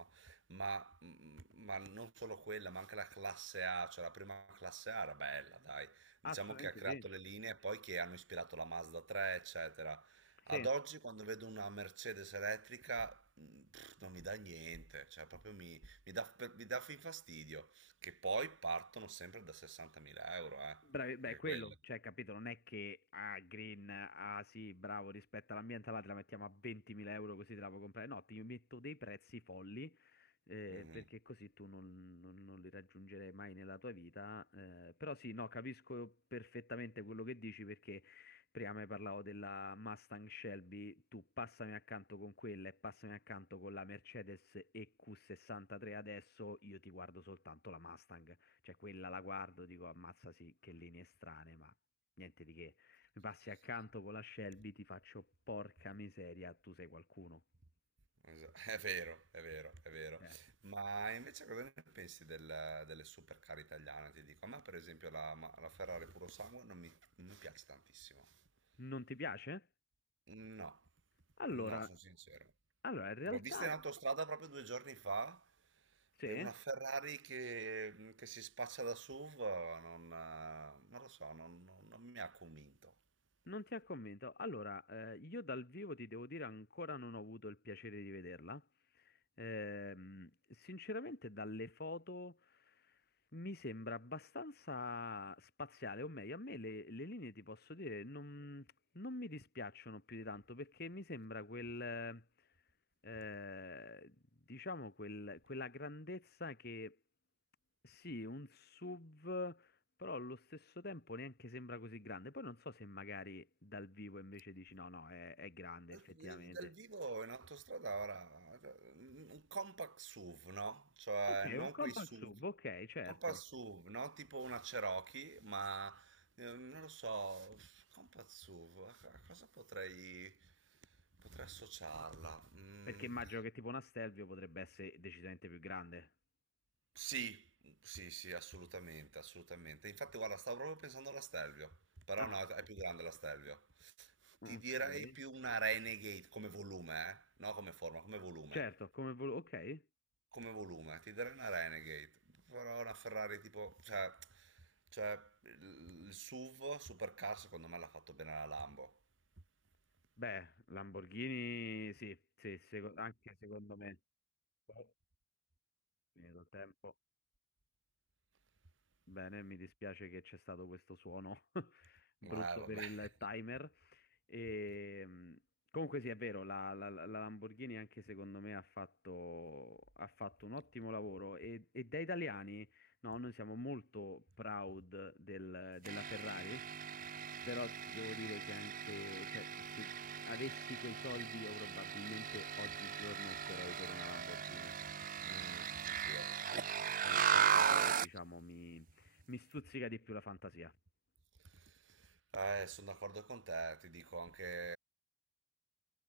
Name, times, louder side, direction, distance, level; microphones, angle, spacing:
voice 1, 0.0-20.9 21.3-21.7 30.7-31.1 58.2-68.3 70.3-70.8 71.5-72.0 72.3-72.5 73.2-75.5 76.2-82.9 115.9-122.3 123.1-130.5 131.2-133.1 136.9-141.8 142.1-148.6 150.3-152.2 152.5-159.0 172.2-173.1 195.2-196.3 201.4-204.8, right 4 dB, 75° right, 1.6 m, -44 dB
voice 2, 6.2-7.0 10.5-10.7 20.9-51.7 52.2-57.4 60.2-60.4 68.8-69.7 71.4-71.9 72.8-73.7 76.2-76.5 83.5-88.6 89.4-92.4 93.3-98.7 98.9-102.2 103.0-104.1 104.5-107.0 107.8-109.7 110.0-116.7 121.2-123.4 132.9-136.1 142.2-142.4 144.4-145.1 148.5-149.8 160.2-164.0 164.7-164.9 166.2-166.9 169.1-175.4 175.7-186.9 187.4-189.9 190.3-194.7 197.0-200.7, left 2 dB, 55° left, 2.9 m, -46 dB
Nespresso machine brewing coffee, 185.8-198.2, right 8 dB, 45° right, 0.8 m, -37 dB
head